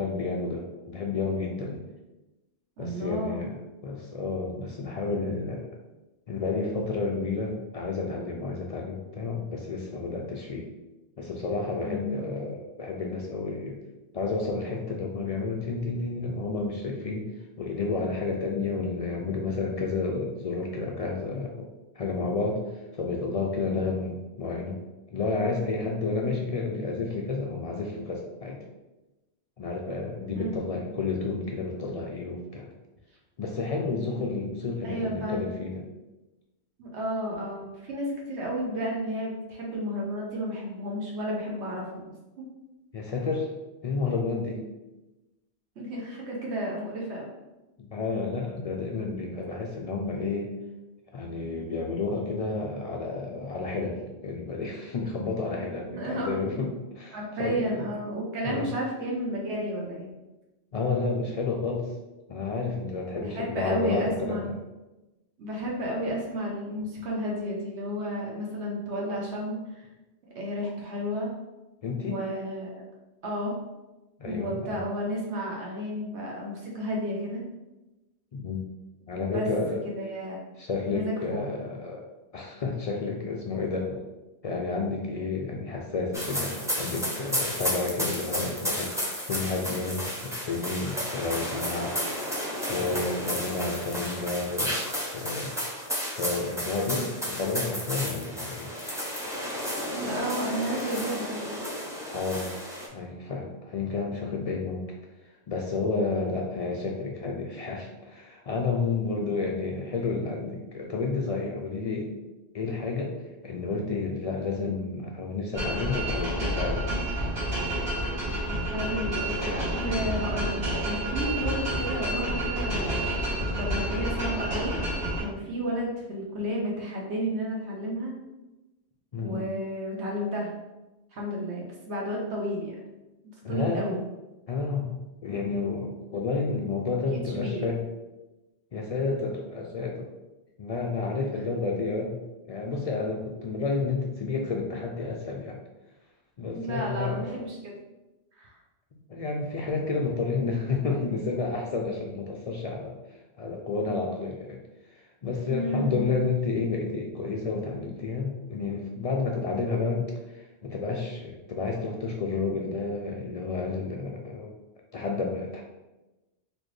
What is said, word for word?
جامد ده، بحب ديانو جدا. بس الله. يعني بس اه بس بحاول يعني بقالي فترة كبيرة عايز اتعلمه عايز اتعلمه بتاعه، بس لسه ما بدأتش فيه. بس بصراحة بحب مم. بحب الناس قوي. عايز اوصل للحتة اللي هم بيعملوا تين تين تين وهم مش شايفين، ويقلبوا على حاجة تانية، ولا يعملوا مثلا كذا زرار كده او كذا حاجة مع بعض، فبيطلعوا كده نغمة معينة. لا عايز اي حد وانا ماشي كده يقول لي اعزف لي كذا، او اعزف له كذا عادي. انا عارف بقى دي مم. بتطلع إيه، كل تون كده بتطلع ايه وبتاع. بس حلو الذوق الموسيقي اللي احنا ايوه بنتكلم فاهم. فيه ده. اه اه، في ناس كتير قوي بقى اللي هي بتحب المهرجانات دي، ما بحبهمش ولا بحب اعرفهم اصلا. يا ساتر، ايه المهرجانات دي؟ حاجة كده مقرفة قوي. آه لا، ده دايما بيبقى بحس ان هم ايه، يعني بيعملوها كده على على حلل، يعني بقى بيخبطوا على حلل بتاع زي ما بيقولوا. حرفيا فجأة. اه، والكلام مش اه عارف جاي من مجاري ولا ايه. اه لا مش حلو خالص. انا عارف انت ما تحبش بحب قوي المهرجانات والكلام اسمع ده. بحب قوي اسمع الموسيقى الهادية دي، اللي هو مثلا تولع شمع، آه، ريحته حلوة. و انتي. اه ايوه وبتاع، ايوه. ونسمع اغاني بقى موسيقى هادية كده. مم. على بس فكرة كده يا مزاج شكلك فوق. آه، شكلك اسمه ايه ده، يعني عندك ايه يعني حساسة كده، عندك آه، طبع كده اللي هو ايه مثلا تكوني هادية وتسيبيه تشغلي سماعة وتعملي على كمان ده و... و... فاللي هو ايه طبيعي أكتر ولا انت ايه؟ اه انا هادية جدا. اه يعني فعلا يمكن انا مش واخد بالي ممكن. بس هو لا، هي شكلك هادية فعلا. على العموم برضو يعني حلو اللي عندك. طب انت صحيح قولي لي، ايه الحاجة اللي قلتي لا لازم او نفسي اتعلمها واتعلمتيها فعلا؟ طيب اوكي، آه، هقولك كان في لغة كده لغة كده برمجية صعبة قوي. كان في ولد في الكلية بيتحداني ان انا اتعلمها، مم. واتعلمتها الحمد لله، بس بعد وقت طويل يعني، وقت طويل لا قوي. اه يعني والله الموضوع ده ما بي اتش بتبقاش بي. فاهم. يا ساتر يا ساتر. لا انا عارف اللغة دي اه. يعني بصي انا كنت من رأيي ان انت تسيبيه يكسب التحدي اسهل يعني. بس لا يعني لا، ما لا، بحبش كده. يعني في حاجات كده مضطرين نسيبها احسن عشان ما تأثرش على على قوانا العقلية يعني. بس الحمد لله امم. ان انت ايه بقيتي كويسة وتعلمتيها. يعني بعد ما تتعلمها بقى ما تبقاش تبقى عايز تروح تشكر الراجل ده اللي هو قال آه، تحدى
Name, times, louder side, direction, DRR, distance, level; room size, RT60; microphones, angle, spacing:
voice 1, 0.0-1.8 2.8-3.6 3.8-5.7 6.3-10.7 11.2-13.8 14.1-17.3 17.6-21.7 22.0-22.6 22.9-24.8 25.1-28.6 29.6-32.7 33.4-35.8 42.9-43.5 43.8-44.6 47.8-50.5 51.1-57.9 58.4-58.7 60.7-61.9 62.3-64.5 71.8-72.2 74.2-74.8 78.3-78.6 79.1-79.8 80.6-84.0 84.4-88.9 89.3-92.0 92.7-94.7 95.0-95.6 96.2-98.7 102.1-102.5 102.9-104.8 105.5-112.1 112.5-113.2 113.4-116.8 129.1-129.5 133.4-134.0 134.5-137.9 138.7-140.1 140.6-145.6 146.4-147.5 149.1-152.9 153.4-154.6 154.9-164.5 164.9-165.6, left 4 dB, 70° left, 0 dB, 0.3 m, -30 dB
voice 2, 2.8-3.4 11.8-12.3 30.3-30.9 34.8-35.5 36.8-41.9 42.4-42.5 45.8-47.3 55.5-55.6 55.9-56.4 57.1-60.1 63.2-64.4 65.4-69.9 70.3-71.3 72.0-72.7 73.2-73.5 74.2-77.4 79.1-79.5 79.8-80.4 80.9-81.5 99.9-101.5 118.5-124.7 125.2-128.1 129.2-130.5 131.1-132.8 133.5-134.0 137.1-137.7 146.5-147.7 148.3-148.6 155.4-156.1, equal, 75° right, -2 dB, 1.1 m, -32 dB
sound 1, 86.1-102.9, equal, 5° right, 0.5 m, -32 dB
Big Metal Chain, 115.5-125.2, equal, 60° right, 1.7 m, -29 dB
4.2 x 2.6 x 3.2 m, 1.0 s
omnidirectional pair, 1.1 m